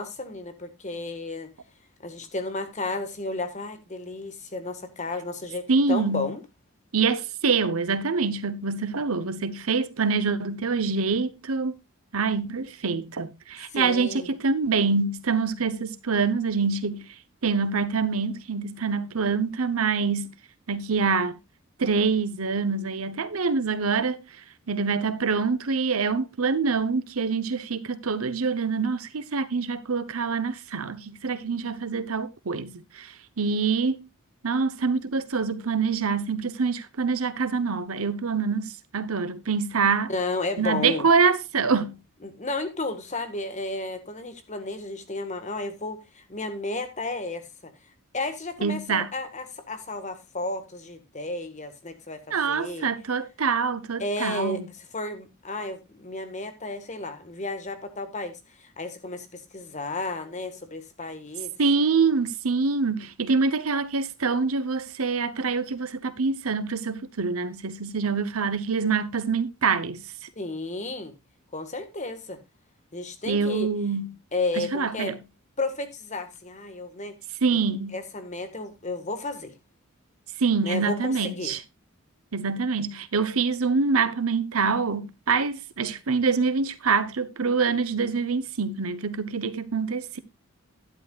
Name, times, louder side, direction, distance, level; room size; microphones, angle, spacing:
voice 1, 0.0-1.5 2.0-6.4 13.7-14.3 40.1-41.1 42.2-47.7 48.1-52.9 54.0-54.6 54.9-61.5 70.4-71.1 71.5-72.4 72.9-73.7 74.3-75.2 75.6-77.2 77.5-77.6 77.9-79.5 80.6-81.6, left 2 dB, 35° left, 1.7 m, -33 dB
voice 2, 5.7-6.3 6.9-11.7 12.1-17.1 17.4-20.3 20.7-21.4 21.8-24.2 24.7-34.0 34.4-40.1 40.6-42.0 48.6-49.1 52.3-54.6 61.6-70.0 73.3-74.2 74.6-75.2 77.4-78.0 80.4-81.6 82.3-90.2, right 4 dB, 80° right, 1.0 m, -25 dB
11.5 x 10.5 x 2.4 m
head